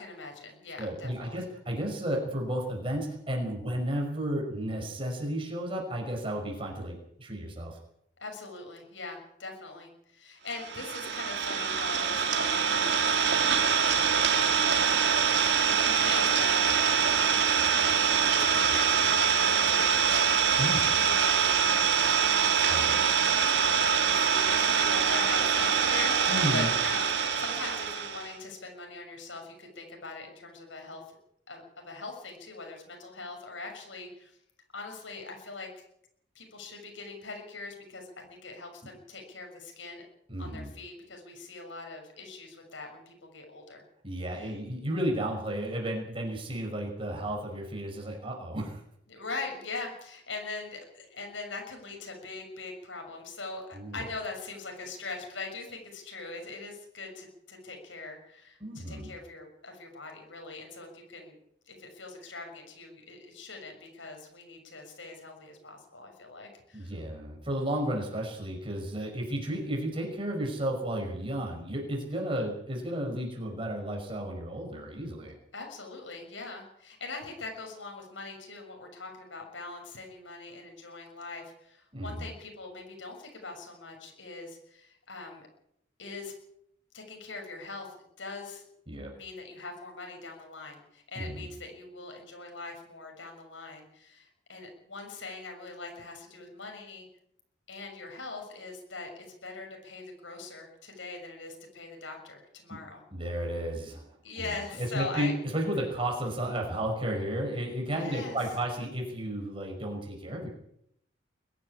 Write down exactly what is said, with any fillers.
can imagine. Yeah, But, you know, I guess definitely. I guess, uh, for both events and whenever necessity shows up, I guess that would be fine to, like, treat yourself. Absolutely. Yeah, definitely. And this is kind of funny how I was talking about do you think that technology Mm. is affecting Right. if you're spending a lot of money on self-care, but Mhm. sometimes if you're wanting to spend money on yourself, you could think about it in terms of a health of of a health thing too, whether it's mental health or actually honestly, I feel like people should be getting pedicures because I think it helps them take care of the skin on their Mhm. feet because we see a lot of issues with that when people get older. Yeah, y y you really downplay it, and then then you see, like, the health of your feet, it's just like, "Uh-oh." Right, yeah, and then and then that can lead to big, big problems. So, uh, I Ooh. know that seems like a stretch, but I do think it's true. It it is good to to take care to take Mhm. care of your of your body, really, and so if you can if it feels extravagant to you, it it shouldn't because we need to stay as healthy as possible, I feel like. Yeah, for the long run especially, 'cause, uh, if you treat if you take care of yourself while you're young, you're it's gonna it's gonna lead to a better lifestyle when you're older, easily. Absolutely, yeah, and I think that goes along with money too and what we're talking about, balance, saving money, and enjoying life. One Mhm. thing people maybe don't think about so much is, um, is taking care of your health does Yep. mean that you have more money down the line, and it means Mhm. that you will enjoy life more down the line. And one saying I really like that has to do with money and your health is that it's better to pay the grocer today than it is to pay the doctor tomorrow. There it is. Yes, so I Especially especially with the cost of some of healthcare here, it it can get quite Yes. pricey if you, like, don't take care of your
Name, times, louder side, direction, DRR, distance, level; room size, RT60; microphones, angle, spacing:
voice 1, 0.0-1.5 8.2-13.6 13.9-15.2 15.6-17.3 17.7-19.0 19.2-20.2 20.5-23.7 24.0-31.0 31.5-34.4 34.7-35.7 36.3-40.0 40.4-43.8 44.4-44.5 49.1-61.4 61.7-66.9 72.2-72.4 75.5-85.5 86.0-86.3 86.9-87.9 88.2-88.6 89.1-97.0 97.7-103.0 104.2-105.3 107.9-108.4, left 3 dB, 80° left, 3 dB, 6.4 m, -42 dB
voice 2, 0.8-7.8 20.6-20.9 22.7-23.0 26.3-26.7 40.3-40.7 44.0-48.8 53.7-54.0 58.6-59.1 66.7-75.3 81.9-82.3 88.9-89.1 91.2-91.5 102.7-102.8 103.1-110.5, right 1 dB, 25° right, 0 dB, 5.6 m, -33 dB
Idling, 10.6-28.3, right 6 dB, 65° right, 2.9 m, -25 dB
23.0 x 12.5 x 9.9 m, 0.74 s
head